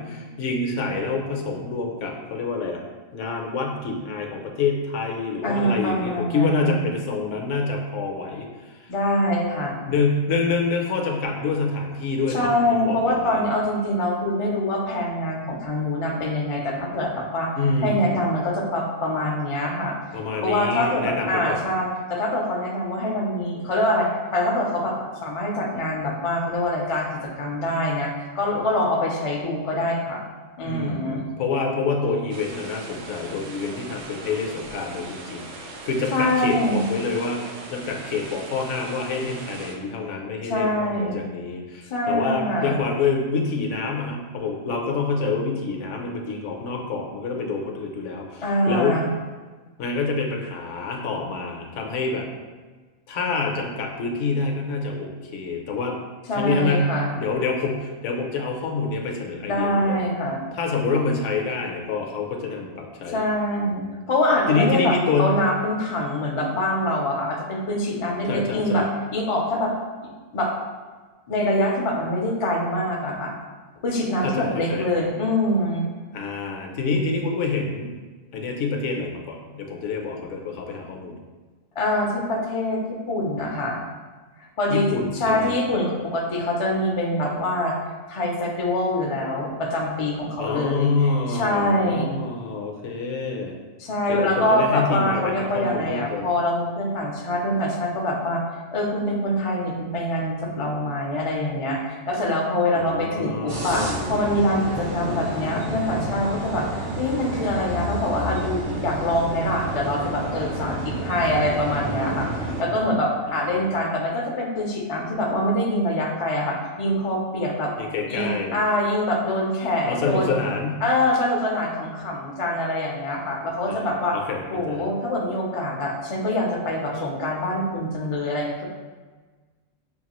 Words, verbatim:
ยิงใส่แล้วผสมรวมกับ เขาเรียกว่าอะไรอะ งานวัดกลิ่นอายของประเทศไทย หรือว่าอะไรอย่างเงี้ย ผมคิดว่าน่าจะเป็นทรงนั้น น่าจะพอไหว ได้ค่ะ เนื่อง เนื่อง เนื่อง เนื่องข้อจำกัดด้วยสถานที่ด้วยใช่ เนาะ ที่บเพราะวอกอ่าตอนนี้เอาจริงๆแล้วคือไม่รู้ว่าแพลนงานของทางนู้นน่ะเป็นยังไง แต่ถ้าเผื่อแบบว่าอืให้แนะม นำมันก็จะประประมาณเนี้ยค่ะ ประมาเพราะว่าณนี้ ถ้าเผื่อแนแบบ ะนำอ่า ไปก่อใชน ่ แต่ถ้าเผื่อเขาแนะนำว่าให้มันมี เขาเรียกว่าอะไร แต่ถ้าเผื่อเขาแบบสามารถจัดงานแบบว่า เขาเรียกว่าอะไร กลางกิจกรรมได้เงี้ย ก็ ก็ลองเอาไปใช้ดูก็ได้ค่ะ อือืม ม เพราะว่า เพราะว่าตัวอิเวนต์น่ะน่าสนใจ ตัวอิเวนต์ที่ทางประเทศสงกรานต์เลยจริงๆ คือใจชำกัดเขต บอกไว้่ เลยว่าจำกัดเขต บอกข้อห้ามว่าให้เล่นภายในนี้เท่านั้น ไม่ให้ใช่ เล่นนอกเหนือจากนี้ ใช่แต่ว่าค่ด้วยะ ความ ด้วยวิถีน้ำอะ โอ้โฮ เราก็ต้องเข้าใจว่าวิถีน้ำเนี่ยมันยิงออกนอกเกาะ มันก็ต้องไปโดนคนอื่นอยู่แล้ว อแล้วา มันก็จะเป็นปัญหาต่อมาทำให้แบบ ถ้าจำกัดพื้นที่ได้ก็น่าจะโอเค แต่ว่าใช่ทั้งนี้ทั้งนั้น ค่ะ เดี๋ยว เดี๋ยวผม เดี๋ยวผมจะเอาข้อมูลเนี้ยไปเสนอไอได้เดียดูก่อน ค่ะ ถ้าสมมุติว่ามันใช้ได้เนี่ย ก็เขาก็จะนำปรับใช้ ใช่ เพราะว่าอาจทจีะไมนี้ ่ทได้ีนี้แบบมีตัว เอาน้ำเป็นถังเหมือนแบบบ้านเราอะค่ะ อาจจะเป็นปืนฉีดน้ำเใล็ก ๆ ยิงชแ่ บบ ๆ ๆ ยิงออกแค่แบบ อ แบบในระยะที่แบบมันไม่ได้ไกลมากอะค่ะ ปืนฉีดน้เข้ำาที่แบบเล็กใจ เลย ๆ อืม อา ทีนี้ ทีนี้คุณอุ้ยเห็นไอ้เนี่ยที่ประเทศอะไรมาก่อน? เดี๋ยวผมจะได้บอกเขาด้วย เผื่อเขาไปหาข้อมูล อา ที่ประเทศญี่ปุ่นน่ะค่ะ พอดญี ่ปุ่นใชใช่ ่ไหม? ที่ญี่ปุ่นปกติเขาจะมีเป็นแบบว่า Thai Festival อยู่แล้ว ประจำปีของเขอ๋าอ เลย ใช่ โอเค ใช่ เดี๋ยว แล้วกเดี๋ยวผ็มจะได้ใแหบ้บวทีม่า งานเขไาเรปหีาขย้อ่กวาอมูะไรอะ ลเพิ่มเติม พอเรามีเพื่อนต่างชาติ เพื่อนต่างชาติก็แบบว่า "เออ คุณเป็นคนไทยนี่ คุณไปงานนี้กับเราไหม?" อะไรอย่างเงี้ย แล้วเสร็จแล้วพอเวลาเราไปถึงปุ๊บอะ พอมันมีลานกิจกรรมแบบเนี้ย เพื่อนต่างชาติก็จะแบบ "เฮ้ย มันคืออะไรอะ?" เราบอกว่า "อะ ยู อยากลองไหมล่ะ? เดี๋ยวเราจะแบบ เออ สาธิตให้" อะไรประมาณเนี้ยค่ะ แล้วก็เหมือนแบบหาเล่นกัน แต่มันก็จะเป็นปืนฉีดน้ำที่แบบว่าไม่ได้ยิงระยะไกลอะค่ะ ยิงพอเปียกแบบ ยิงไกล ยิง อา ยิงแบบโดนแขๆ อ๋อ น สโดน นุกสนาน เออ สนุกสนานขำ ๆ กัน อะไรอย่างเงี้ยค่ะ แล้วเขาก็จะแบบว่า โอเค "โอเข้้าโฮ ใจแล้ว ถ้าเกิดมีโอกาสอะ ฉันก็อยากจะไปแบบสงกรานต์บ้านคุณจังเลย" อะไรอย่างเงี้ย คือ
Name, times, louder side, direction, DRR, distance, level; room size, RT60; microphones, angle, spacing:
voice 1, 0.0-2.8 3.1-8.9 9.9-13.4 17.6-18.1 20.1-21.7 30.6-49.0 49.8-52.3 53.1-56.0 56.3-60.0 60.5-63.2 64.5-65.4 68.2-68.8 74.2-74.9 76.1-77.9 78.3-81.2 84.7-85.6 90.4-93.6 94.1-96.3 102.7-104.0 113.3-113.7 117.8-118.6 119.9-120.8 123.7-124.9, left 4 dB, 70° left, 2 dB, 0.9 m, -27 dB
voice 2, 5.4-6.9 8.9-9.8 12.3-17.5 17.8-20.0 20.4-30.2 30.6-31.2 36.1-36.9 40.5-41.2 41.9-42.8 48.4-49.1 56.3-57.1 59.4-60.4 63.1-68.9 69.1-69.7 70.3-70.5 71.3-73.3 73.8-75.8 81.8-83.8 84.6-84.9 85.1-87.8 88.1-90.9 91.3-92.1 93.8-98.4 98.7-106.7 107.0-112.3 112.6-117.7 118.1-120.4 120.8-124.2 124.5-128.6, left 1 dB, 50° left, -1 dB, 0.4 m, -24 dB
sound 1, 32.3-39.7, right 3 dB, 75° right, 0.9 m, -40 dB
sound 2, 103.5-112.6, right 1 dB, 50° right, 0.6 m, -30 dB
5.7 x 2.3 x 2.9 m, 1.4 s
omnidirectional pair, 1.4 m